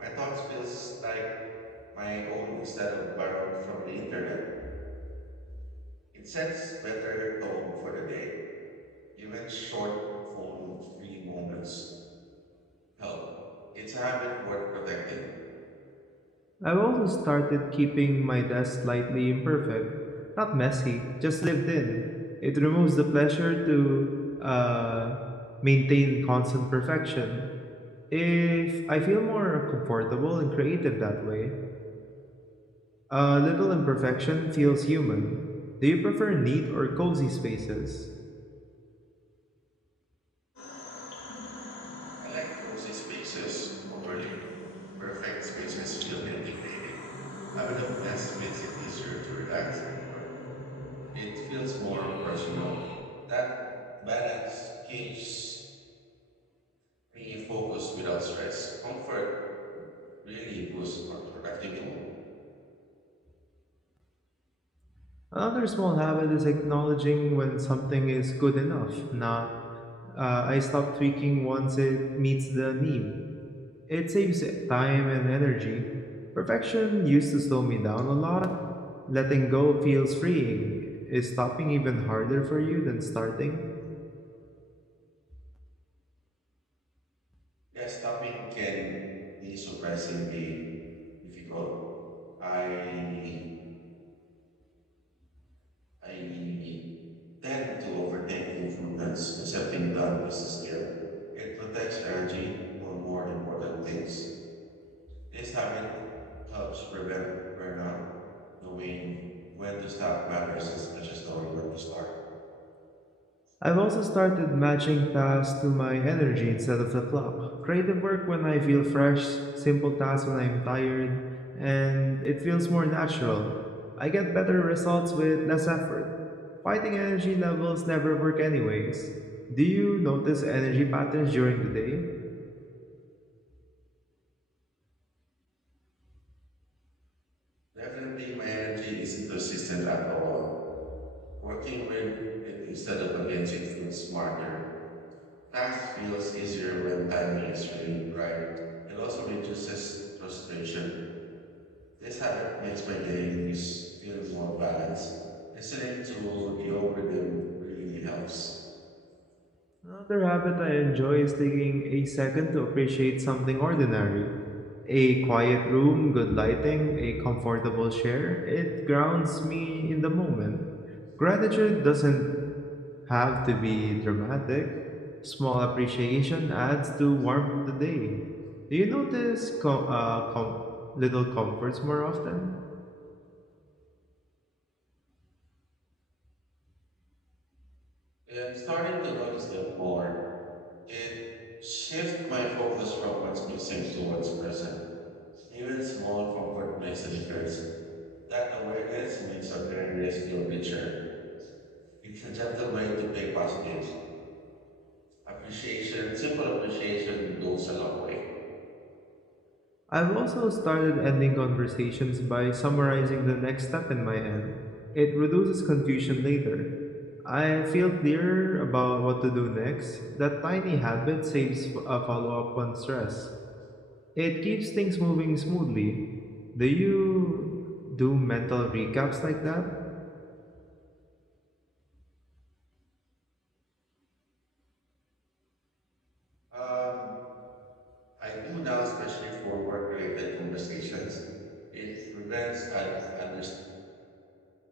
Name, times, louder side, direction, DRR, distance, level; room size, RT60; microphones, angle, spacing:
voice 1, 0.0-1.4 1.9-4.4 6.1-8.3 9.2-10.0 10.3-11.9 13.0-13.3 13.7-15.2 42.2-44.4 45.0-47.0 47.5-50.3 51.1-52.8 53.3-55.6 57.1-59.4 59.7-59.9 60.2-62.0 87.7-89.0 89.4-90.6 91.2-91.8 92.4-93.4 96.0-96.8 97.4-100.9 101.3-102.5 102.8-104.3 105.3-106.0 106.5-108.1 108.6-109.2 109.5-112.1 137.7-140.5 141.4-144.6 145.5-148.5 148.9-151.0 152.0-155.1 155.5-158.6 188.3-190.2 190.9-191.3 191.6-194.8 195.4-197.6 198.3-201.0 201.4-201.5 202.0-203.9 205.2-208.2 236.5-237.2 238.2-241.2 241.7-243.6, right 1 dB, 65° right, -1 dB, 1.7 m, -33 dB
voice 2, 16.6-19.9 20.4-22.0 22.4-24.1 24.4-25.2 25.6-27.5 28.1-31.5 33.1-35.4 35.8-38.1 65.3-69.5 70.1-73.2 73.9-75.9 76.4-78.5 79.1-80.8 81.1-83.7 113.6-121.2 121.5-123.5 124.0-126.1 126.6-129.1 129.5-132.0 159.8-164.3 164.9-170.6 171.2-172.3 173.1-174.7 175.2-178.2 178.7-180.5 180.9-182.5 209.9-214.5 214.9-216.7 217.2-223.3 224.2-226.0 226.5-227.5 227.9-229.8, equal, ahead, 1 dB, 0.4 m, -26 dB
sound 1, 40.6-53.0, left 1 dB, 70° left, 2.3 m, -42 dB
15.0 x 8.5 x 2.5 m, 2.7 s
head